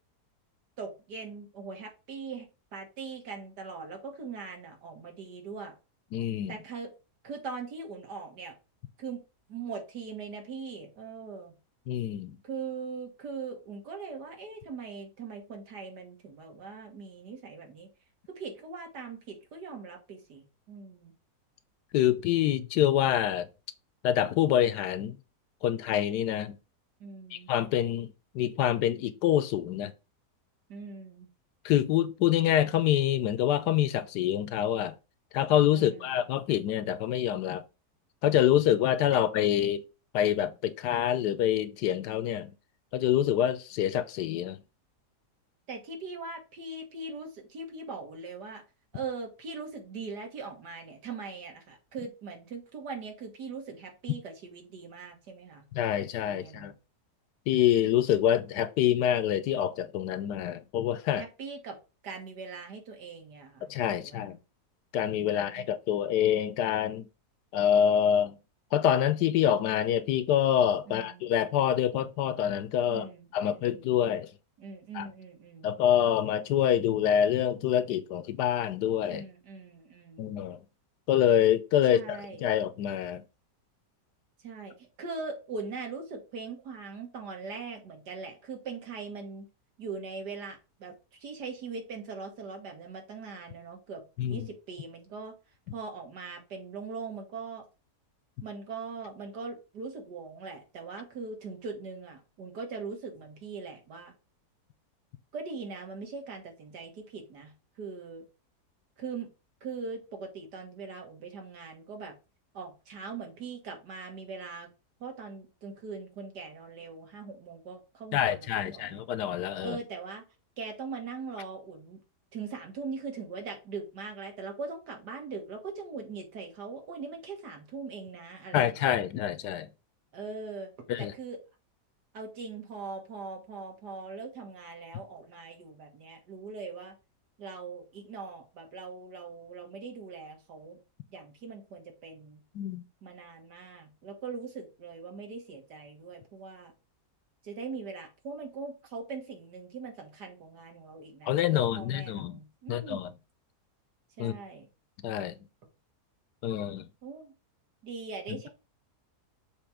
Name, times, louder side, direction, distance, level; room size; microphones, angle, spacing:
voice 1, 0.8-5.8 6.5-6.9 7.2-8.5 9.0-9.2 9.5-11.6 12.4-17.9 18.3-21.1 27.0-27.5 30.7-31.3 35.7-36.2 45.7-48.6 48.9-55.6 56.3-56.7 61.1-61.8 62.0-64.4 65.1-65.7 70.9-71.4 72.9-73.9 74.6-75.7 79.1-80.4 81.9-82.4 84.4-89.5 89.8-95.4 95.7-97.6 98.4-104.1 105.3-108.2 109.0-109.3 109.6-112.1 112.5-114.7 115.0-119.0 119.6-120.2 120.6-122.0 122.3-128.9 130.1-130.7 131.0-131.4 132.1-137.0 137.4-140.8 141.1-142.4 143.0-146.7 147.4-153.1 154.2-154.7 157.0-157.3 157.8-158.5, right 4 dB, 75° right, 2.1 m, -41 dB
voice 2, 6.1-6.6 11.9-12.4 21.9-23.5 24.0-25.2 25.6-26.6 27.3-28.1 28.3-29.9 31.6-34.9 35.3-37.6 38.2-39.8 40.1-42.5 42.9-44.6 55.7-56.7 57.5-61.2 63.7-64.4 64.9-67.1 67.5-68.4 68.7-73.1 73.3-74.3 74.9-75.1 75.6-79.2 80.2-80.6 81.1-83.2 94.2-94.5 118.1-119.8 128.5-129.7 130.9-131.1 142.5-142.8 151.2-152.4 152.7-153.1 154.2-154.4 155.0-155.3 156.4-156.9, left 10 dB, 85° left, 1.2 m, -26 dB
6.9 x 3.0 x 4.8 m
omnidirectional pair, 1.8 m